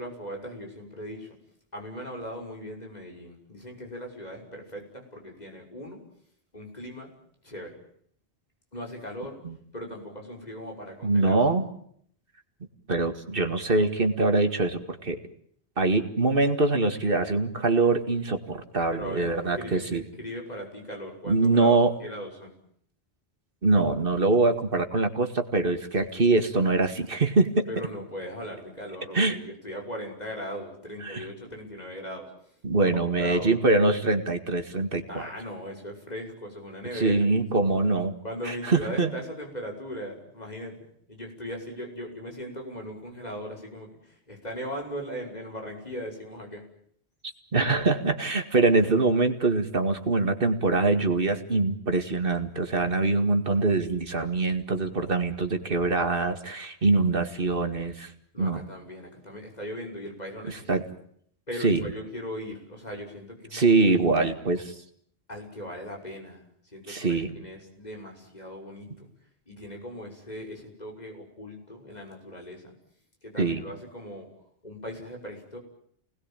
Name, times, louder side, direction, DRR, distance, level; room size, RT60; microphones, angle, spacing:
voice 1, 0.0-1.4 1.7-6.0 6.5-7.1 7.4-7.8 8.7-9.4 9.7-11.4 18.9-22.5 27.7-32.5 33.1-33.5 35.1-37.2 38.2-46.6 58.3-60.8 61.5-63.6 64.0-64.3 65.3-69.1 69.5-72.7 73.2-74.3 74.6-75.6, equal, 40° left, 1 dB, 6.2 m, -39 dB
voice 2, 11.0-11.7 12.9-15.2 15.8-20.0 21.3-21.9 23.6-27.6 29.1-29.4 31.0-31.2 32.6-35.2 36.9-38.1 38.5-39.1 47.5-58.1 58.4-58.6 60.7-60.8 61.6-61.8 63.5-64.6 66.9-67.3 73.4-73.6, right 3 dB, 55° right, 7 dB, 2.3 m, -24 dB
29.0 x 20.0 x 9.0 m, 0.66 s
omnidirectional pair, 1.1 m